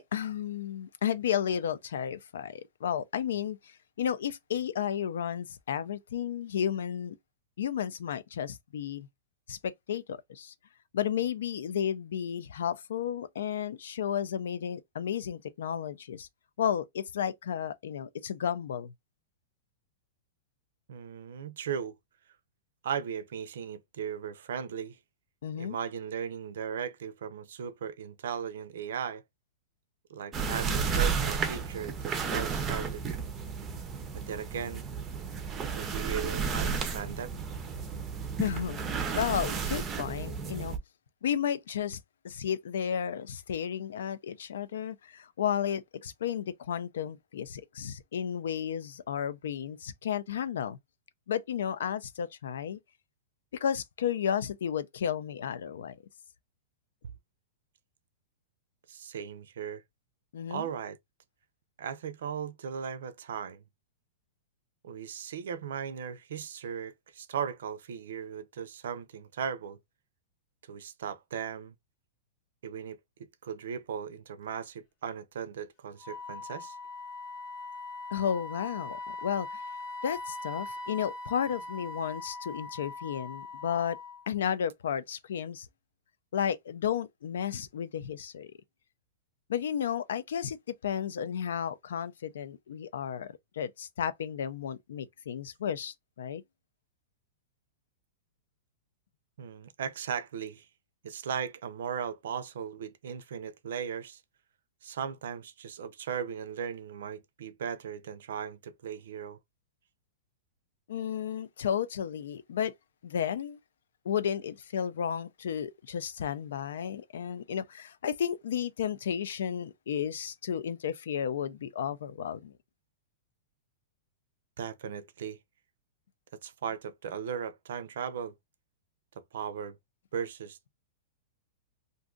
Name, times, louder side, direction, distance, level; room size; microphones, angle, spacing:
voice 1, 0.0-7.2 7.6-9.1 9.5-10.5 10.9-16.3 16.6-18.9 25.4-25.8 38.4-40.8 41.2-42.0 42.2-50.8 51.3-52.8 53.6-56.0 60.3-60.7 78.1-79.6 80.0-84.0 84.3-85.7 86.3-88.5 89.5-90.6 90.8-96.4 110.9-112.7 113.0-113.6 114.0-122.5, left 8 dB, 80° left, 0.4 m, -33 dB
voice 2, 20.9-21.9 22.8-25.0 25.6-29.2 30.1-33.3 34.1-34.9 35.7-37.5 58.9-59.8 60.5-61.0 61.8-63.6 64.8-69.8 70.7-71.7 72.6-76.8 99.4-100.7 101.0-104.2 104.8-109.4 124.6-125.4 126.4-128.3 129.2-129.8 130.1-130.7, right 7 dB, 75° right, 0.5 m, -37 dB
sound 1, 30.3-40.8, right 6 dB, 15° right, 0.5 m, -33 dB
Wind instrument woodwind instrument, 76.0-84.3, left 2 dB, 35° left, 0.6 m, -41 dB
2.6 x 2.4 x 3.7 m
supercardioid pair, 165°, 0 cm